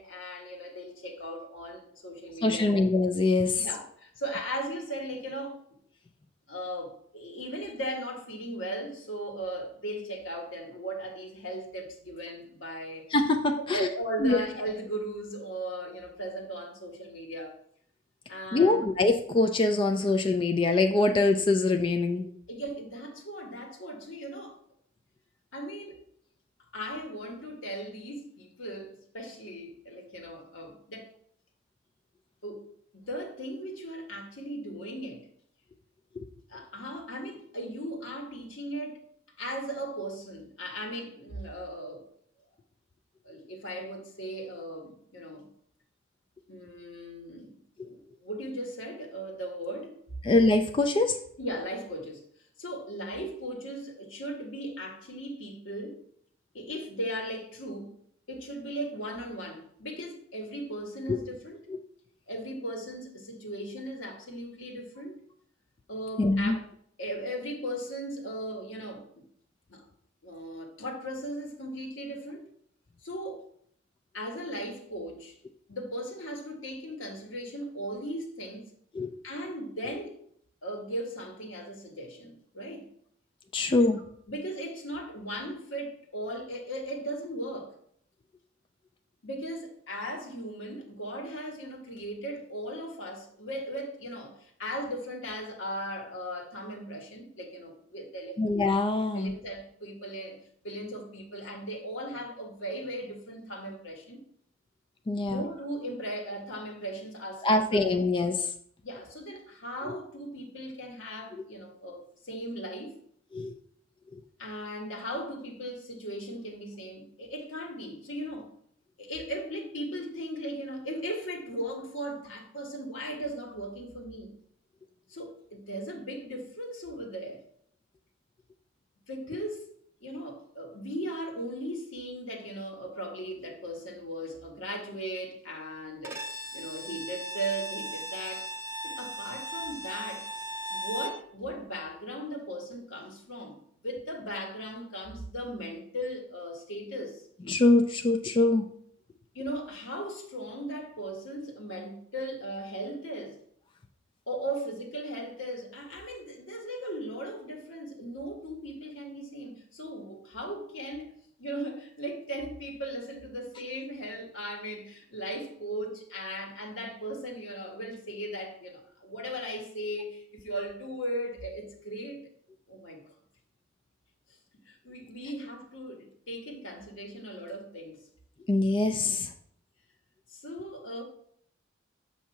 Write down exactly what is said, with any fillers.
and you know they'll check out on social media. Social medias, yes. Yeah. So a- as you said, like you know, uh, even if they're not feeling well, so uh, they'll check out them. What are these health tips given by all the Yes. health gurus or you know present on social media? We And have life coaches on social media. Like, what else is remaining? yeah, that's what that's what. So you know, I mean, I want to tell these people, especially like you know, uh, that uh, the thing which you are actually doing it uh, how I mean uh, you are teaching it as a person. I, I mean, mm, uh, if I would say, uh, you know, mm, what you just said, uh, the word, Uh, life coaches? yeah, life coaches. So life coaches should be actually people, if they are like true, it should be like one on one, because every person is different, every person's situation is absolutely different. uh, Yeah. ap- e- every person's uh, you know uh, uh, thought process is completely different. So as a life coach, the person has to take in consideration all these things and then uh, give something as a suggestion, right? True. Because it's not one fit all, it, it it doesn't work. Because as human, god has you know created all of us with, with you know as different as our uh, thumb impression, like you know with the, like Yeah. billions of people in billions of people, and they all have a very very different thumb impression. Yeah. No two impre- uh, thumb impressions are Are same. same, yes. Yeah, so then how two people can have you know a same life, and how two people's situation can be same? it it can't be. So you know if, if like people think like you know if, if it worked for that person, why it is not working for me? So there's a big difference over there. Because you know uh, we are only seeing that you know uh, probably that person was a graduate, and you know he did this, he did that, but apart from that, what what background the person comes from, with the background comes the mental uh, status. True, true, true. You know how strong that person's mental uh, health is, or, or physical health is. I, I mean th- there's like a lot of difference. No two people can be same. So how can you know like ten people listen to the same health, I mean life coach, and and that person you know will say that you know whatever I say, if you all do it, i- it's great. Oh my god, we, we have to take in consideration a lot of things. Yes. So uh,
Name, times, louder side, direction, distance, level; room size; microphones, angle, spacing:
voice 1, 0.0-2.8 3.5-5.6 6.5-13.1 13.6-17.5 18.3-18.8 22.5-24.6 25.5-26.0 26.7-31.1 32.4-32.7 32.9-35.3 36.5-39.0 39.4-42.0 43.2-45.4 46.5-47.6 47.8-50.0 51.4-52.2 52.6-56.0 56.5-58.0 58.3-61.6 62.3-65.2 65.9-66.6 67.0-69.0 69.7-69.8 70.2-72.4 73.0-73.4 74.1-75.4 75.7-78.7 79.2-80.2 80.6-82.9 83.8-83.9 84.3-87.7 89.2-98.3 99.1-100.4 100.6-104.2 105.2-107.8 108.8-113.0 114.4-118.5 119.0-124.3 125.1-127.4 129.1-129.7 130.0-138.5 138.8-140.3 140.7-143.6 143.8-147.2 149.3-153.4 154.3-161.1 161.4-172.2 172.7-173.0 174.7-178.0 180.3-181.0, right 1 dB, 80° left, 1.5 m, -37 dB
voice 2, 2.4-3.7 13.1-13.9 14.2-14.4 18.5-22.3 36.2-36.3 47.8-47.9 50.2-51.2 61.1-61.2 61.7-61.8 66.2-66.6 78.9-79.1 83.5-84.0 98.4-99.3 105.1-105.5 107.4-108.5 109.9-110.0 111.3-111.4 113.3-113.5 147.5-148.6 178.5-179.3, left 2 dB, 25° left, 0.4 m, -24 dB
Bowed string instrument, 136.0-141.3, equal, 15° right, 0.7 m, -37 dB
7.2 x 2.7 x 5.8 m
head